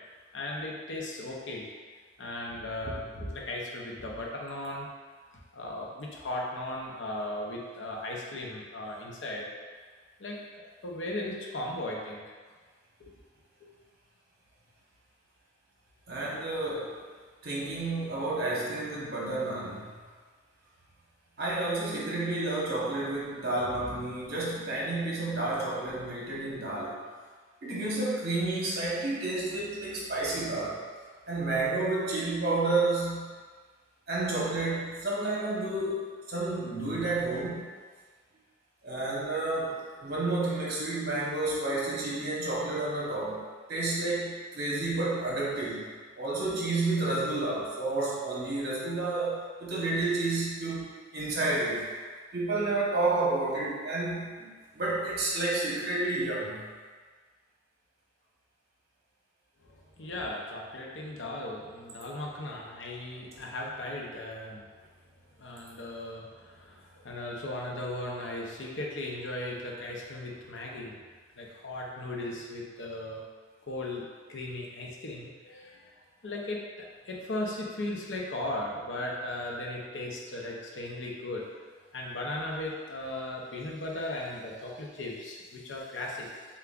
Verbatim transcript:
and it tastes okay. And uh, like ice cream with the butter naan, uh, which hot naan uh, with uh, ice cream uh, inside, like a very rich combo, I think. And uh, thinking about ice cream with butter naan, I also secretly love chocolate with dal makhani. Just a tiny piece of dark chocolate melted in dal. It gives a creamy, slightly taste with like spicy power. And mango with chili powders and chocolate. Some kind of do some do it at home. And uh, one more thing, like sweet mango, spicy chili, and chocolate on the top. Tastes like crazy but addictive. Also cheese with rasgulla for spongy rasgulla with a little cheese cube inside it. People never talk about it, and but it's like secretly yum. Yeah, chocolate in dal, dal makhana. I I have tried, uh, and uh, and also another one I secretly enjoy is like ice cream with Maggie, like hot noodles with uh, cold creamy ice cream. Like it at first it feels like odd, but uh, then it tastes uh, like strangely good. And banana with uh, peanut butter and uh, chocolate chips, which are classic.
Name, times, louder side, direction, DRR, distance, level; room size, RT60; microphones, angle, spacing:
voice 1, 0.3-1.7 2.2-4.9 5.5-9.5 10.2-10.4 10.8-12.3 13.0-13.1 59.6-64.7 65.4-71.0 71.3-73.2 73.6-75.9 76.2-81.5 81.9-86.4, left 1 dB, 65° left, -2 dB, 0.7 m, -37 dB
voice 2, 16.1-17.0 17.4-19.9 21.4-27.0 27.6-30.8 31.3-33.4 34.1-37.7 38.8-43.4 43.7-45.9 46.2-51.9 52.3-56.7, right 2 dB, 50° right, -5 dB, 1.0 m, -30 dB
6.8 x 2.3 x 2.4 m, 1.5 s
head